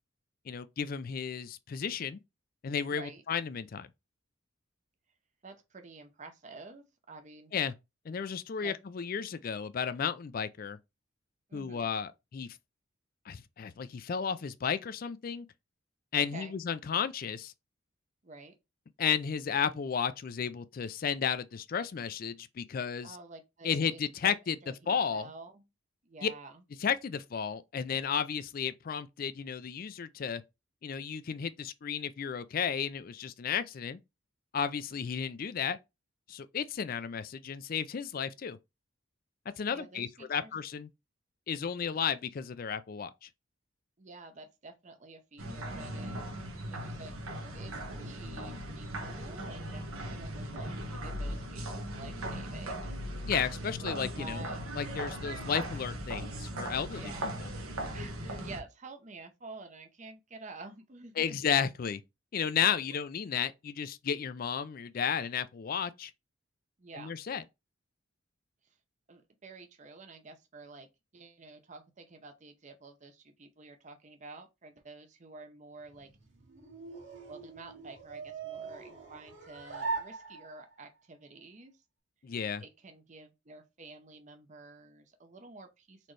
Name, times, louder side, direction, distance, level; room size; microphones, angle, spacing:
voice 1, 0.5-2.2 2.6-3.9 7.5-7.7 8.1-10.8 11.5-12.5 13.3-15.5 16.1-17.5 19.0-23.2 23.6-24.6 24.9-25.3 26.2-26.3 26.8-30.4 30.8-34.0 34.5-35.8 36.3-38.6 39.6-40.9 41.5-43.3 53.3-54.5 54.8-57.1 57.4-57.5 61.2-62.0 62.3-66.1 66.9-67.4 82.2-82.6, left 7 dB, 45° left, 0.3 m, -33 dB
voice 2, 2.9-3.2 5.4-7.5 8.6-8.8 11.5-11.9 16.2-16.6 18.2-18.5 23.0-24.3 24.6-25.6 26.0-26.6 39.7-40.5 44.0-46.3 46.7-50.7 51.0-52.9 53.6-53.9 54.2-54.6 55.2-55.4 56.9-57.3 57.7-61.4 62.9-63.0 66.8-67.1 69.1-70.9 71.1-76.1 77.3-81.7 82.6-86.1, right 3 dB, 35° right, 0.6 m, -50 dB
sound 1, 45.4-58.6, right 1 dB, 85° right, 1.2 m, -38 dB
sound 2, 75.9-80.9, right 4 dB, 60° right, 1.8 m, -41 dB
4.2 x 3.0 x 3.2 m
head